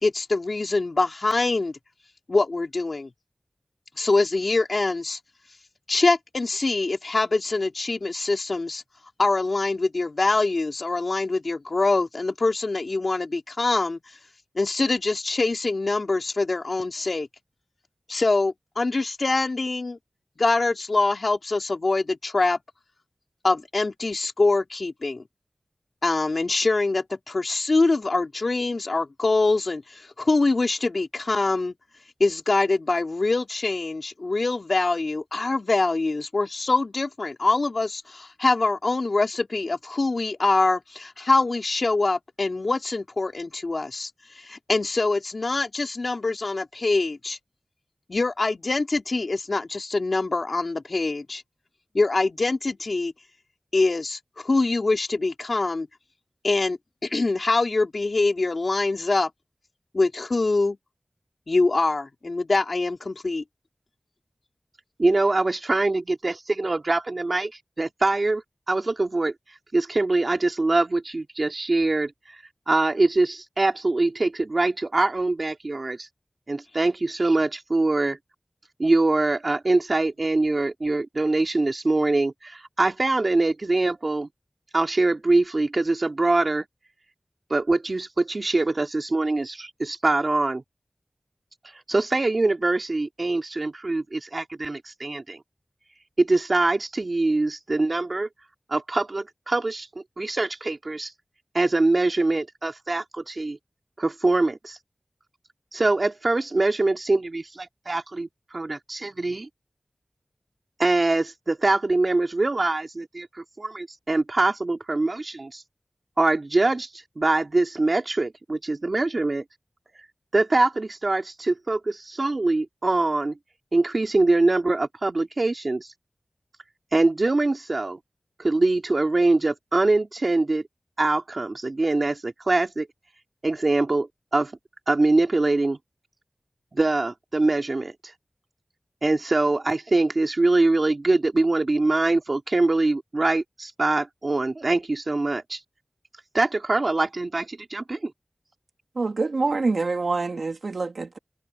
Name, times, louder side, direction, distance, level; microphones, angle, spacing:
voice 1, 0.0-1.7 2.3-3.1 4.0-5.2 5.9-8.8 9.2-14.0 14.5-17.3 18.1-20.0 20.4-22.6 23.4-25.2 26.0-31.7 32.2-44.1 44.3-47.4 48.1-51.4 51.9-53.1 53.7-55.9 56.4-59.3 59.9-60.8 61.5-63.4, left 3 dB, 65° left, 3.1 m, -24 dB
voice 2, 65.0-67.5 67.8-68.4 68.7-69.3 69.7-76.1 76.5-78.2 78.8-84.3 84.7-86.6 87.5-90.6 91.9-95.4 96.2-98.3 98.7-99.9 100.2-101.1 101.5-103.6 104.0-104.8 105.7-109.5 110.8-115.6 116.2-119.4 120.3-123.4 123.7-125.9 126.9-128.0 128.4-130.6 131.0-132.9 133.4-134.5 134.9-135.8 136.7-138.1 139.0-145.6 146.3-148.1, right 2 dB, 55° right, 2.9 m, -23 dB
voice 3, 149.0-151.2, right 3 dB, 85° right, 2.9 m, -26 dB
wide cardioid pair, 70°, 0 cm